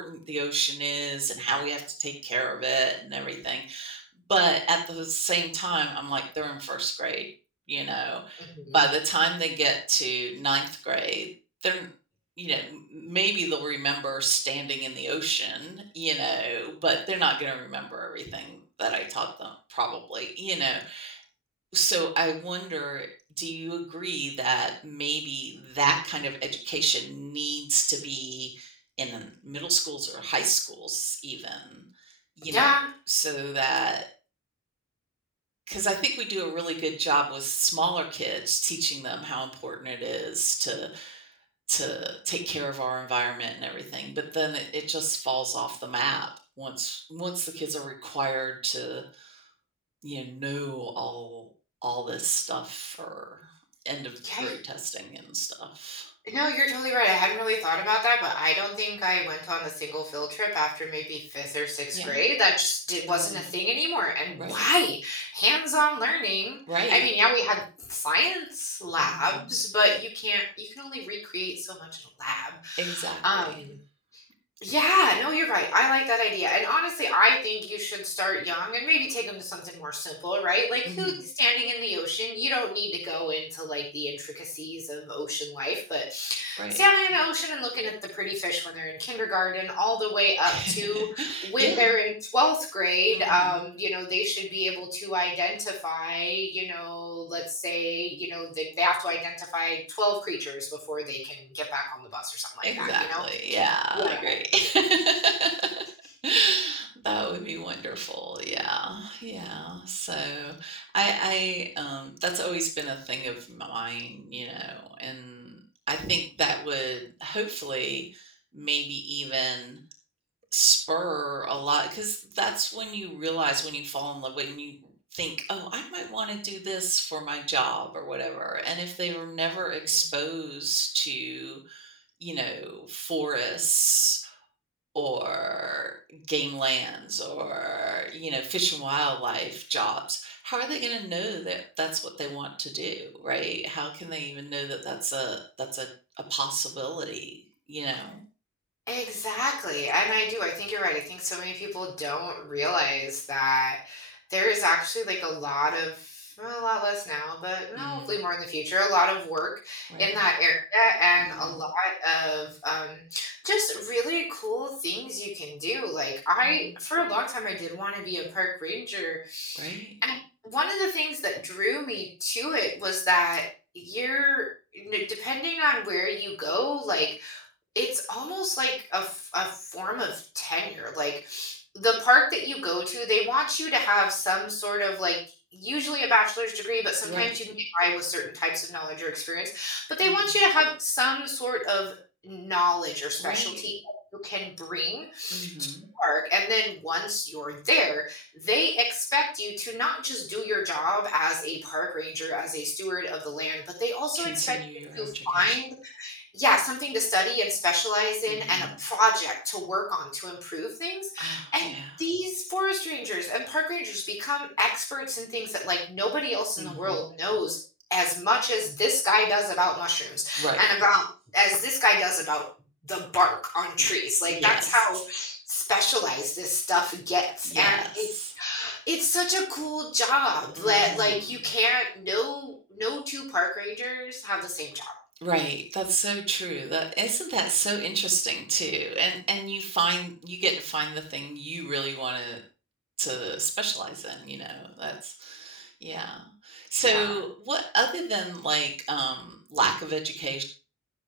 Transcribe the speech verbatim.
important the ocean is and how we have to take care of it and everything. But at the same time, I'm like, they're in first grade, you know? By Mhm. the time they get to ninth grade, they're you know, m maybe they'll remember standing in the ocean, you know, but they're not gonna remember everything that I taught them probably, you know? So I wonder, do you agree that maybe that kind of education needs to be in middle schools or high schools even, you know, Yeah. so that 'cause I think we do a really good job with smaller kids teaching them how important it is to to take care of our environment and everything, but then it it just falls off the map once once the kids are required to, you know all all this stuff for end of Yeah. grade testing and stuff. No, you're totally right, I hadn't really thought about that, but I don't think I went on a single field trip after maybe fifth or sixth Yeah. grade, that just it wasn't a thing anymore, and Right. why? Hands-on learning. I Right. mean, yeah, we had science Mhm. labs, but you can't you can only recreate so much in a lab. Exactly. Um, yeah, no, you're right, I like that idea, and honestly, I think you should start young and maybe take 'em to something more simple, right? Like, who's Mhm. standing in the ocean, you don't need to go into, like, the intricacies of ocean life, but Right. standing in the ocean and looking at the pretty fish when they're in kindergarten all the way up to when Yeah. they're in twelfth grade, Mhm. um, you know, they should be able to identify, you know, let's say, you know, they they have to identify twelve creatures before they can get back on the bus or something like that, you know? Exactly, yeah, I Yeah. agree. That would be wonderful, yeah, yeah, so I I, um that's always been a thing of mine, you know, and I think that would hopefully maybe even spur a lot 'cause that's when you realize when you fall in love, when you think, "Oh, I might wanna do this for my job," or whatever, and if they were never exposed to, you know, forests or game lands or, you know, fish and wildlife jobs, how are they gonna know that that's what they want to do, right? How can they even know that that's a that's a a possibility, you know? Exactly, and I do, I think you're right, I think so many people don't realize that there is actually, like, a lot of well, a lot less now, but hopefully Mm. more in the future, a lot of work in Right. that area and a Mhm. lot of, um, just really cool things you can do, like, I Mhm. for a long time, I did wanna be a park ranger, Right. and one of the things that drew me to it was that you're n depending on where you go, like, it's almost like a f a form of tenure, like, the park that you go to, they want you to have some sort of, like usually a bachelor's degree, but sometimes Right. you can get by with certain types of knowledge or experience, but they want you Mhm. to have some sort of knowledge or Right. specialty that you can bring to the Mhm. park, and then once you're there, they expect you to not just do your job as a park ranger, as a steward of the land, but they also expect Continue your you to education. find yeah, something to study and specialize in and a Mhm. project to work on to improve things, Oh, and yeah. these forest rangers and park rangers become experts in things that, like, nobody else in the world Mhm. knows as much as this guy does about mushrooms and Right. about as this guy does about the bark on Mm, trees, like, that's how yes. specialized this stuff gets, and it's Yes. it's such a cool job that, like, you Mhm. can't no no two park rangers have the same job. Right, that's so true, that isn't that so interesting too? And and you find you get to find the thing you really wanna to specialize in, you know? That's yeah. Yeah. So, what other than, like, um, lack of education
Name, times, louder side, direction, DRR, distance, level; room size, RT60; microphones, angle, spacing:
voice 1, 0.0-4.0 4.3-7.3 7.7-11.3 11.6-11.9 12.4-21.2 21.7-23.1 23.4-31.8 32.4-32.7 33.1-34.0 35.7-41.3 41.7-46.3 46.6-49.4 50.0-51.4 51.8-53.5 53.9-56.1 61.9-62.2 63.1-63.4 64.4-64.6 66.7-67.0 72.8-73.2 80.9-81.2 86.6-86.7 90.5-91.9 93.1-93.5 102.6-105.9 106.2-115.6 115.9-119.8 120.5-124.7 125.1-132.0 132.2-134.3 134.9-145.9 146.3-147.3 147.7-148.2 157.7-158.1 159.9-160.1 169.6-169.9 187.0-187.3 193.2-193.6 195.3-195.9 204.1-205.6 208.3-208.6 211.2-211.9 216.6-217.1 220.4-220.6 223.8-223.9 224.3-224.6 227.5-227.8 228.1-228.3 230.7-231.3 235.2-242.4 243.0-250.4, right 4 dB, 30° right, 1 dB, 3.7 m, -29 dB
voice 2, 32.4-32.9 54.2-54.6 56.2-67.6 67.9-73.8 74.1-74.2 74.6-103.2 103.5-104.4 148.9-170.2 170.4-173.4 173.7-174.5 174.7-177.4 177.7-185.2 185.5-191.9 192.2-193.7 194.2-195.5 195.9-204.6 204.9-217.6 217.9-221.0 221.3-222.4 222.8-228.1 228.4-234.9 246.7-247.1, left 1 dB, 15° left, -2 dB, 4.6 m, -27 dB
14.5 x 8.3 x 4.9 m, 0.32 s
head